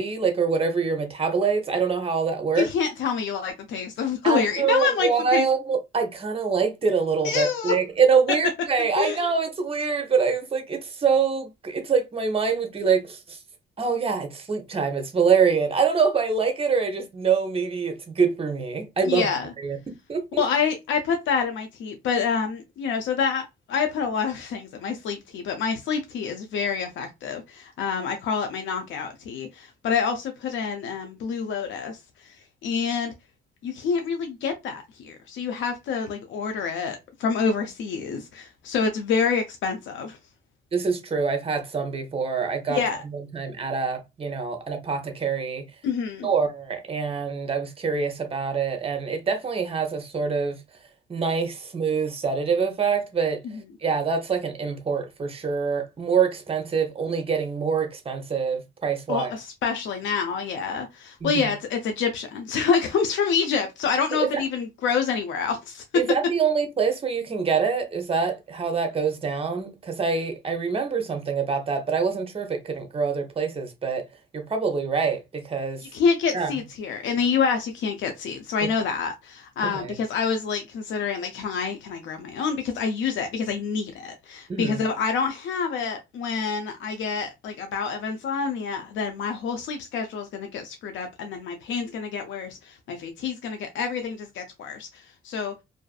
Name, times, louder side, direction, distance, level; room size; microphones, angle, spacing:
voice 1, 0.0-2.7 4.2-13.4 13.8-19.3 19.6-20.4 40.7-42.8 43.1-45.6 46.2-50.6 51.1-53.4 53.8-59.3 61.2-61.5 64.1-64.4 65.9-74.1 74.3-75.8 76.3-76.5 78.6-78.7 79.7-79.9 84.5-84.8, right 5 dB, 30° right, 0.7 m, -25 dB
voice 2, 2.6-5.5 7.2-7.7 9.0-9.2 19.0-19.5 20.4-32.4 32.6-33.1 33.6-40.2 42.7-43.0 45.8-46.3 53.4-53.6 59.1-65.8 75.9-95.5, left 6 dB, 75° left, 0.5 m, -27 dB
2.5 x 2.4 x 2.2 m
cardioid pair, 90°, 20 cm